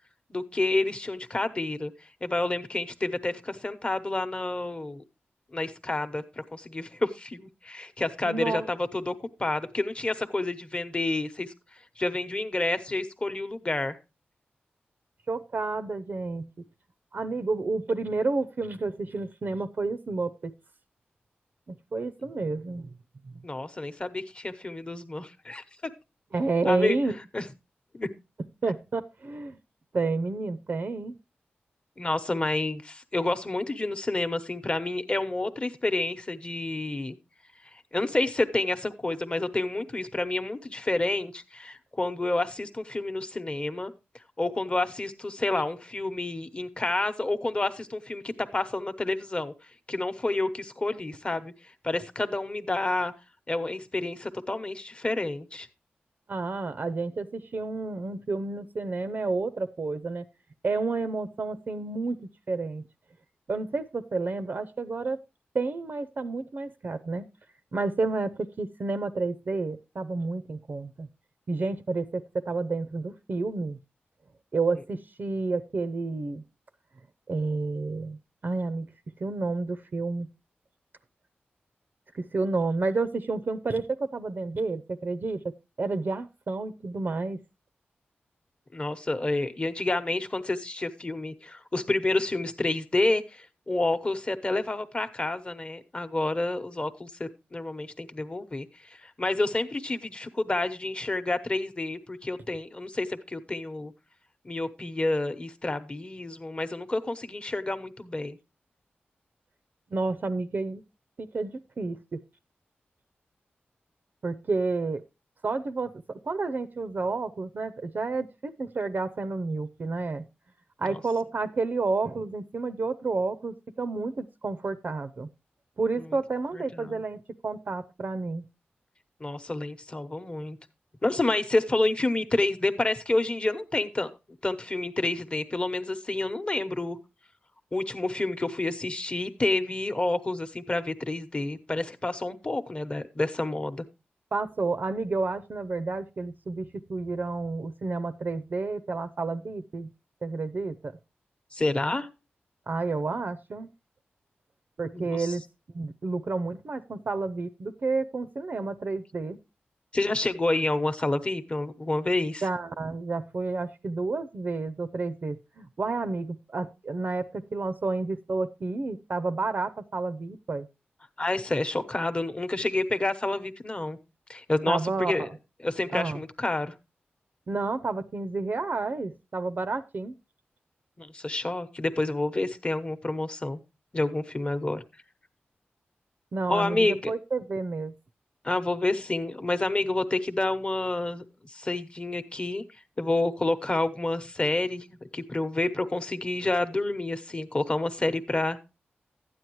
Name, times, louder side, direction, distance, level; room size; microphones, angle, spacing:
voice 1, 0.3-1.9 2.2-5.0 5.5-11.5 12.0-14.0 23.4-25.6 26.6-27.0 27.3-27.5 27.9-28.1 32.0-37.2 37.9-43.9 44.4-49.5 49.9-51.5 51.8-53.1 53.5-55.7 88.7-103.9 104.4-108.4 126.0-126.1 126.5-127.0 129.2-130.6 131.0-134.1 134.4-137.0 137.7-143.8 151.5-152.1 154.9-155.3 159.9-162.4 171.2-174.0 174.3-175.3 175.6-176.7 181.0-183.6 183.9-184.8 186.5-187.1 188.4-192.6 193.0-194.8 195.1-198.6, left 2 dB, 30° left, 1.0 m, -29 dB
voice 2, 8.2-8.7 15.3-16.5 17.1-20.5 21.9-22.9 23.2-23.3 26.3-27.1 28.6-29.6 29.9-31.1 56.3-60.2 60.6-62.2 62.5-62.9 63.5-65.2 65.5-67.3 67.7-71.1 71.5-73.8 74.5-76.4 77.3-78.9 79.2-80.3 82.1-83.9 84.1-85.4 85.8-87.4 109.9-110.8 111.2-111.5 111.8-112.2 114.2-115.0 115.4-120.3 120.8-125.3 125.8-128.4 144.3-149.9 150.2-150.9 152.7-153.7 154.8-155.4 155.7-159.4 162.4-170.7 174.7-175.4 175.9-176.2 177.5-180.2 186.3-187.9, right 3 dB, 55° right, 0.6 m, -30 dB
12.5 x 9.4 x 3.0 m
wide cardioid pair, 80°, 4 cm